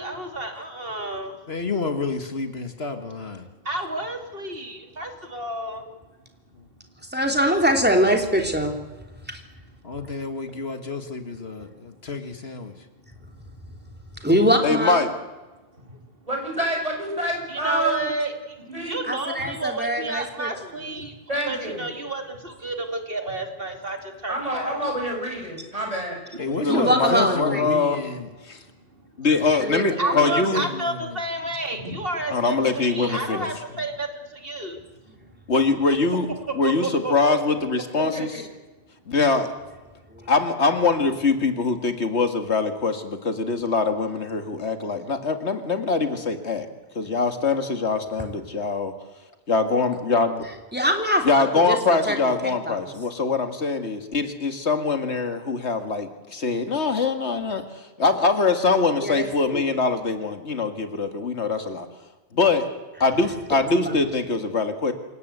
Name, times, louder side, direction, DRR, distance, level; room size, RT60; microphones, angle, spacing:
voice 1, 0.0-1.4 3.6-5.8 15.8-16.0 17.5-21.1 21.5-24.8 30.0-34.8 36.5-37.4, right 2 dB, 55° right, 5 dB, 2.8 m, -30 dB
voice 2, 1.5-3.5 6.5-6.6 9.9-12.8 26.4-28.3 30.1-31.2 32.7-33.8, left 3 dB, 65° left, 7 dB, 2.2 m, -31 dB
voice 3, 7.1-8.7 9.3-9.4 14.2-15.0 19.1-20.5 26.7-27.7 29.6-30.3 40.1-40.2 50.7-52.9 59.0-59.3 59.5-59.6, equal, 10° right, 4 dB, 3.0 m, -23 dB
voice 4, 14.6-15.1 26.5-28.0 28.5-28.6 29.2-30.7 32.3-33.5 35.5-36.3 36.6-38.3 39.1-39.5 40.3-46.7 47.0-48.9 49.5-50.5 51.2-57.6 58.0-61.9 62.3-62.7 63.0-64.9, left 3 dB, 85° left, 7 dB, 2.2 m, -23 dB
voice 5, 16.2-18.1 18.7-19.0 21.3-21.9 24.3-26.2 38.1-38.4 63.5-64.0, equal, 35° right, 2 dB, 6.6 m, -28 dB
27.0 x 17.5 x 8.1 m, 1.2 s
omnidirectional pair, 1.1 m